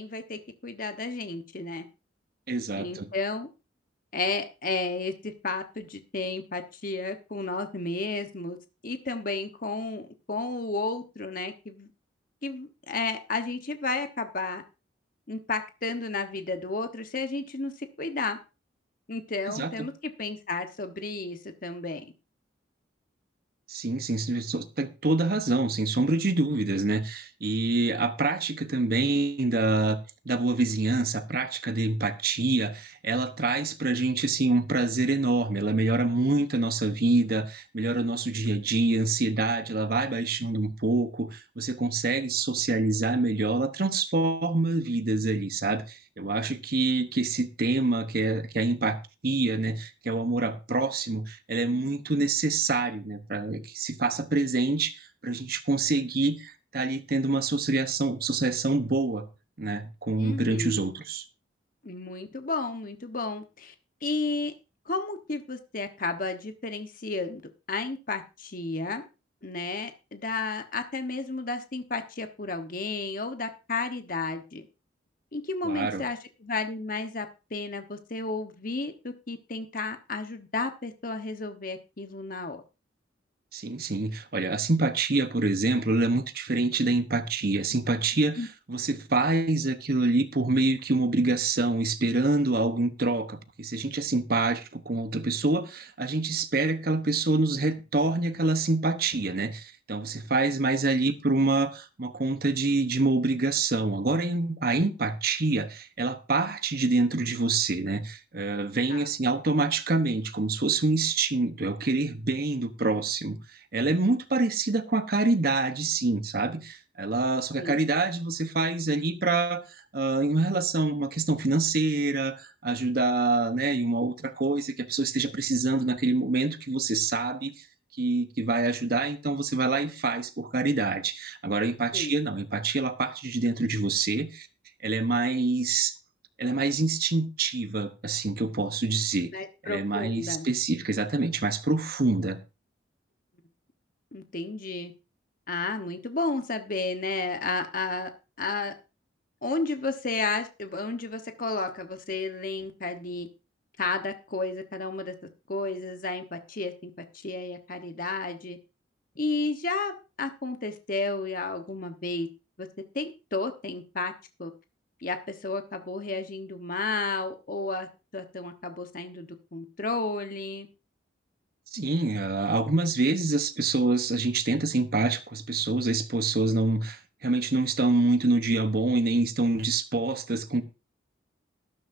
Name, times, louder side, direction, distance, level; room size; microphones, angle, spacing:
voice 1, 0.0-1.8 2.8-3.5 4.1-8.6 8.8-10.0 10.3-11.9 12.4-14.6 15.3-17.7 18.0-18.4 19.1-19.9 20.2-22.0 60.2-60.9 61.8-63.7 64.0-64.5 64.9-67.4 67.7-69.0 69.4-74.7 75.3-82.6 88.4-88.5 108.9-109.1 117.6-117.8 131.9-132.2 139.3-140.5 144.1-144.9 145.5-148.1 148.4-148.7 149.4-153.3 153.8-155.1 155.5-156.9 157.2-158.6 159.2-162.3 162.6-162.7 162.9-164.1 164.4-164.5 165.0-167.9 168.1-170.7, left 3 dB, 50° left, 1.2 m, -32 dB
voice 2, 2.5-3.1 19.4-19.9 23.7-30.0 30.2-49.0 49.2-59.3 59.6-61.2 75.6-76.0 83.5-113.4 113.7-119.6 119.9-127.5 128.0-134.5 134.8-135.9 136.4-139.3 139.6-142.4 171.7-180.6, right 3 dB, 55° right, 1.0 m, -26 dB
13.0 x 12.5 x 2.7 m
head